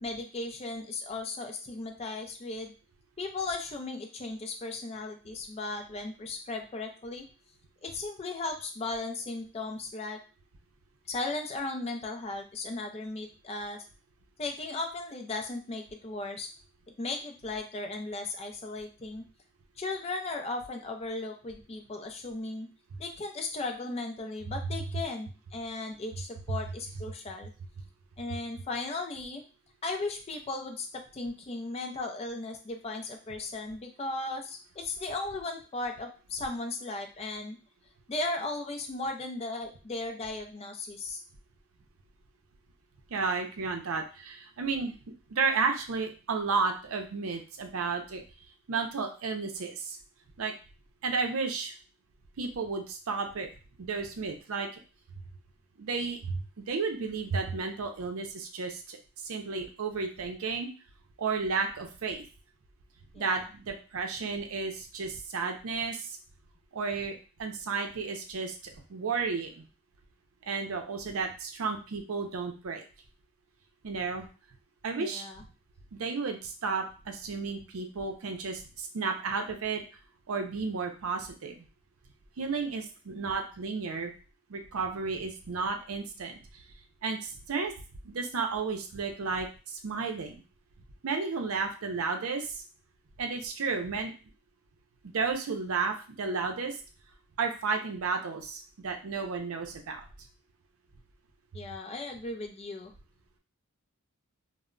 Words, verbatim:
Medication is also stigmatized with people assuming it changes personalities, but when prescribed correctly, it simply helps balance symptoms like silence around mental health is another myth as taking openly doesn't make it worse. It makes it lighter and less isolating. Children are often overlooked with people assuming they can't struggle mentally, but they can, and each support is crucial. And finally, I wish people would stop thinking mental illness defines a person because it's the only one part of someone's life and they are always more than the, their diagnosis. Yeah, I agree on that. I mean, there are actually a lot of myths about mental illnesses. Like, and I wish people would stop it, those myths. Like, they they would believe that mental illness is just simply overthinking or lack of faith, Yeah. that depression is just sadness or anxiety is just worrying, and also that strong people don't break. You know, I wish Yeah. they would stop assuming people can just snap out of it or be more positive. Healing is not linear, recovery is not instant, and strength does not always look like smiling. Many who laugh the loudest, and it's true, men, those who laugh the loudest are fighting battles that no one knows about. Yeah, I agree with you.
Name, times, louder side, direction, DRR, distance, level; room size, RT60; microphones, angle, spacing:
voice 1, 0.0-2.7 3.2-7.3 7.8-10.2 11.1-13.8 14.4-16.5 17.0-19.2 19.8-22.7 23.0-27.5 28.2-29.4 29.8-37.6 38.1-41.2 63.1-63.5 75.0-75.4 101.5-102.9, left 2 dB, 30° left, 4 dB, 0.4 m, -36 dB
voice 2, 43.1-45.0 45.3-48.2 48.7-50.0 50.4-50.5 51.0-51.7 52.4-53.5 53.8-54.8 55.8-59.0 59.2-60.7 61.2-62.3 63.2-66.2 66.7-69.7 70.5-72.8 73.8-74.3 74.8-75.2 75.9-79.8 80.3-81.6 82.4-84.1 84.5-86.6 87.0-87.7 88.0-90.4 91.0-92.6 93.2-94.1 95.0-96.8 97.4-100.0, right 4 dB, 70° right, 4 dB, 0.5 m, -32 dB
2.1 x 2.0 x 3.7 m, 0.34 s
head